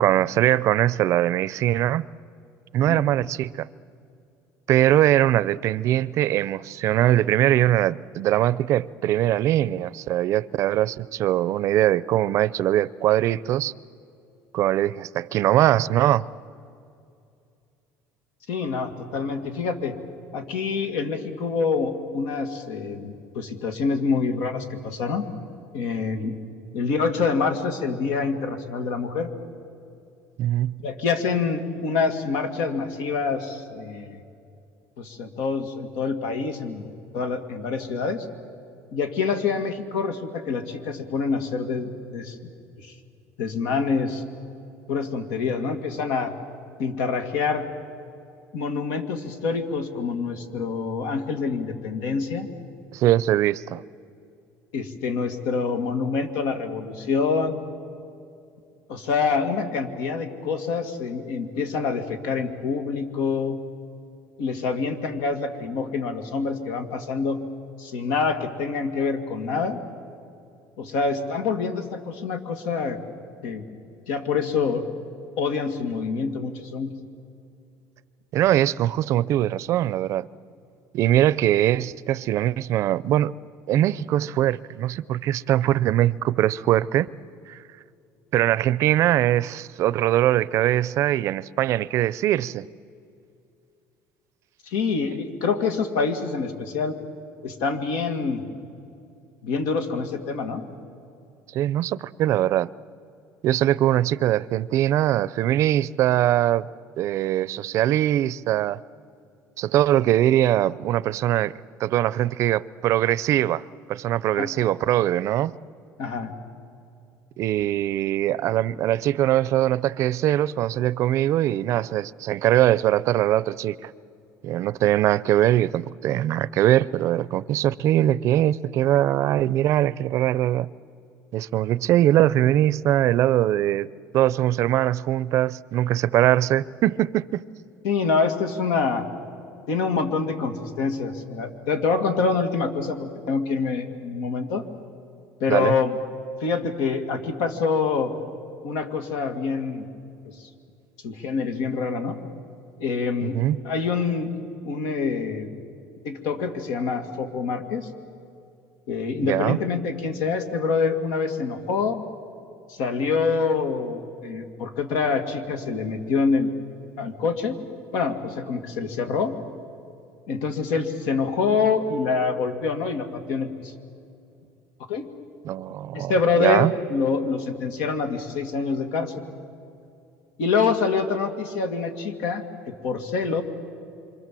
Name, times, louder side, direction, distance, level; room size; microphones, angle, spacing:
voice 1, 0.0-2.1 2.7-3.7 4.7-13.7 14.5-16.3 30.4-30.8 52.9-53.8 78.3-80.3 80.9-83.3 83.7-87.1 87.5-87.6 88.3-92.7 101.5-102.7 103.4-106.7 107.0-108.8 109.6-111.5 111.8-115.6 117.4-123.9 124.4-130.7 131.3-133.9 134.1-137.4 145.5-145.7 153.2-153.6 159.2-159.6 175.4-176.7, right 13 dB, 55° right, 0.5 m, -22 dB
voice 2, 18.5-19.9 20.3-25.2 25.7-26.4 26.7-29.3 30.8-34.2 35.0-36.8 37.1-38.3 38.9-42.4 42.8-42.9 43.4-44.2 44.9-46.3 46.8-47.7 48.5-52.5 54.7-57.6 58.9-63.6 64.4-67.4 67.8-69.8 70.8-73.0 73.4-73.6 74.1-74.8 75.4-76.9 94.7-96.9 97.4-98.4 99.4-100.6 114.4-114.5 116.0-116.3 137.8-139.0 139.7-144.6 145.4-146.0 146.4-148.1 148.6-149.8 151.0-152.2 152.8-153.4 153.6-154.3 154.7-155.6 156.0-157.9 158.9-162.0 162.7-166.5 167.0-167.6 167.9-169.4 170.3-173.7 174.9-175.1 175.9-179.2 180.4-183.4, left 5 dB, 85° left, 2.3 m, -26 dB
26.5 x 25.5 x 7.6 m
cardioid pair, 135°, 6 cm